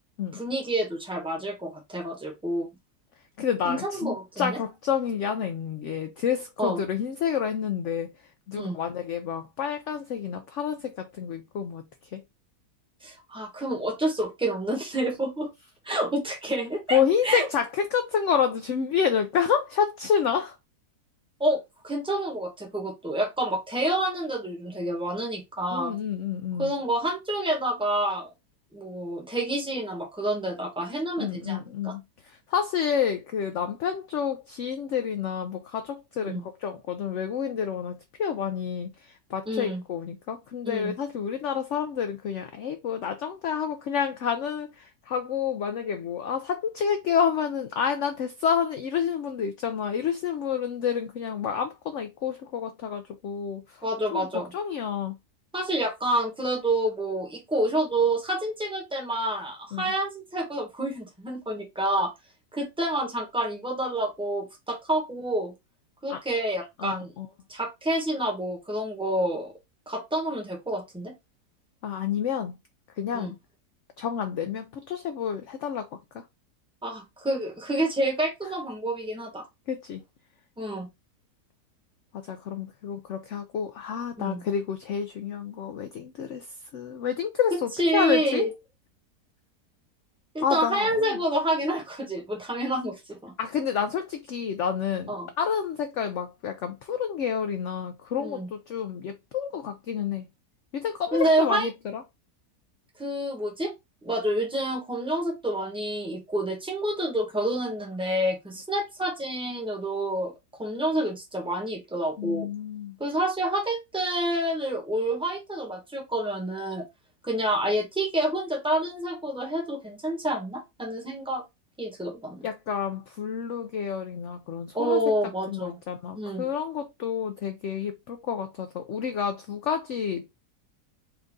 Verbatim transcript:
음. 분위기에도 잘 맞을 것 같아가지고. 근데 나 진짜 걱정이 하나 있는 게 드레스 코드를 어. 흰색으로 했는데 누가 응. 만약에 막 빨간색이나 파란색 같은 거 입고 오면 어떡해? 아 그럼 어쩔 수 없긴 없는데 뭐 어떡해? 뭐 흰색 자켓 같은 거라도 준비해줄까? 셔츠나? 어 괜찮은 것 같아 그것도. 약간 막 대여하는 데도 요즘 되게 많으니까 음, 음, 음, 음. 그런 거 한쪽에다가 뭐 대기실이나 막 그런 데다가 해놓으면 음, 되지 않을까? 음. 사실 그 남편 쪽 지인들이나 뭐 가족들은 음. 걱정 없거든. 외국인들은 워낙 티피어 많이 맞춰 입고 음. 오니까. 근데 음. 사실 우리나라 사람들은 그냥 에이 뭐 나 정도야 하고 그냥 가는 가고 만약에 뭐 아 사진 찍을게요 하면은 아 난 됐어 하는 이러시는 분들 있잖아. 이러시는 분들은 그냥 막 아무거나 입고 오실 것 같아가지고 맞아 맞아 걱정이야. 사실 약간 그래도 뭐 입고 오셔도 사진 찍을 때만 음. 하얀색으로 보이면 되는 거니까 그때만 잠깐 입어달라고 부탁하고 그렇게 아, 약간 어, 어. 자켓이나 뭐 그런 거 갖다 놓으면 될 것 같은데? 아 아니면 그냥 응. 정 안 되면 포토샵을 해달라고 할까? 아 그, 그게 제일 깔끔한 방법이긴 하다. 그치? 응. 맞아 그럼 그거 그렇게 하고 아 나 응. 그리고 제일 중요한 거 웨딩드레스 웨딩드레스 어떻게 해야 되지? 일단 아, 하얀색으로 하긴 할 거지. 뭐 당연한 거지. 아 근데 난 솔직히 나는 어. 다른 색깔 막 약간 푸른 계열이나 그런 음. 것도 좀 예쁜 것 같기는 해. 요새 검은색도 많이 입더라. 그 뭐지? 맞아 요즘 검정색도 많이 입고 내 친구들도 결혼했는데 그 스냅 사진으로 검정색을 진짜 많이 입더라고. 음. 그래서 사실 하객들을 올 화이트로 맞출 거면은 그냥 아예 틱에 혼자 다른 색으로 해도 괜찮지 않나? 하는 생각이 들었거든. 약간 블루 계열이나 그런 소라색 어, 같은 맞아. 거 있잖아. 응. 그런 것도 되게 예쁠 것 같아서 우리가 두 가지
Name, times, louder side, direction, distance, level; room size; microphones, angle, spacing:
voice 1, 0.3-2.7 3.6-4.6 6.6-6.8 8.6-8.8 13.0-15.5 15.8-17.5 21.4-26.0 26.6-28.3 28.7-32.0 36.2-36.4 39.5-39.8 40.6-40.9 53.8-54.5 55.5-62.1 62.5-65.5 66.0-67.1 67.5-69.5 69.9-71.1 73.1-73.3 76.8-79.5 80.6-80.9 84.2-84.4 87.8-88.5 90.3-93.3 95.1-95.3 98.2-98.5 101.1-101.7 103.0-103.7 104.0-110.3 110.6-112.5 113.0-116.8 117.2-121.4 121.8-122.4 124.7-125.8 126.1-126.5, right 1 dB, 5° right, 0.9 m, -28 dB
voice 2, 3.4-8.1 8.5-11.8 12.1-12.2 16.9-20.6 25.7-26.7 31.2-53.8 54.1-55.2 59.7-59.9 66.1-66.2 66.8-67.3 71.8-72.5 73.0-73.4 74.0-76.2 79.7-80.0 82.1-86.5 86.7-88.5 90.4-91.2 93.4-100.3 100.7-102.0 112.2-113.0 122.4-125.0 125.5-130.2, left 7 dB, 70° left, 0.7 m, -29 dB
4.6 x 2.6 x 3.5 m
omnidirectional pair, 1.7 m